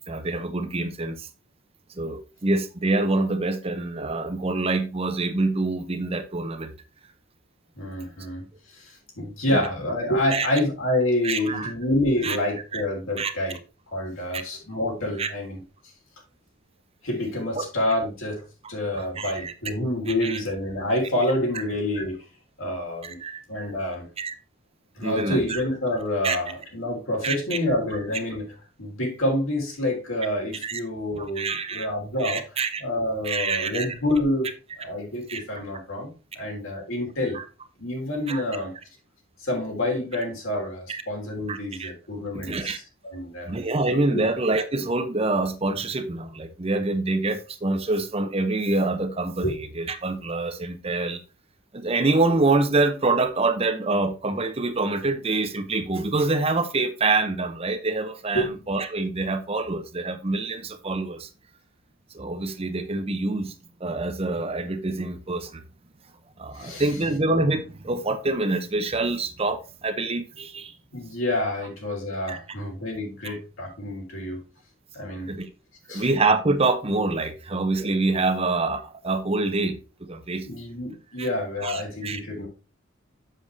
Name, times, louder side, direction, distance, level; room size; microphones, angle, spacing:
voice 1, 0.1-1.3 1.9-6.7 9.5-9.7 10.3-10.5 11.2-11.7 12.2-12.4 12.7-12.8 13.2-13.3 14.3-14.4 15.2-15.3 17.6-17.7 18.9-19.5 20.2-20.4 23.0-23.4 24.2-24.3 25.0-25.6 26.2-26.4 27.2-27.6 30.6-30.8 31.2-31.9 32.2-32.8 33.2-33.9 35.3-35.4 37.3-37.4 38.3-38.4 40.9-41.0 41.5-41.9 42.3-42.8 43.5-51.2 51.7-61.3 62.1-63.5 63.8-65.6 66.4-70.8 72.3-72.4 73.2-73.3 75.3-75.5 75.9-80.5 81.2-81.3 81.6-82.2, right 3 dB, 30° right, 0.7 m, -26 dB
voice 2, 7.8-13.6 13.9-15.6 17.0-18.4 18.7-22.2 22.6-23.2 23.5-24.1 24.9-28.5 28.8-32.4 32.8-34.5 34.8-37.4 37.8-38.7 39.4-43.5 44.1-44.3 49.4-49.6 58.3-58.5 64.3-64.5 66.5-66.9 70.9-74.4 74.9-75.3 75.9-76.0 80.4-82.5, left 1 dB, 70° left, 3.2 m, -28 dB
7.5 x 6.6 x 3.2 m
head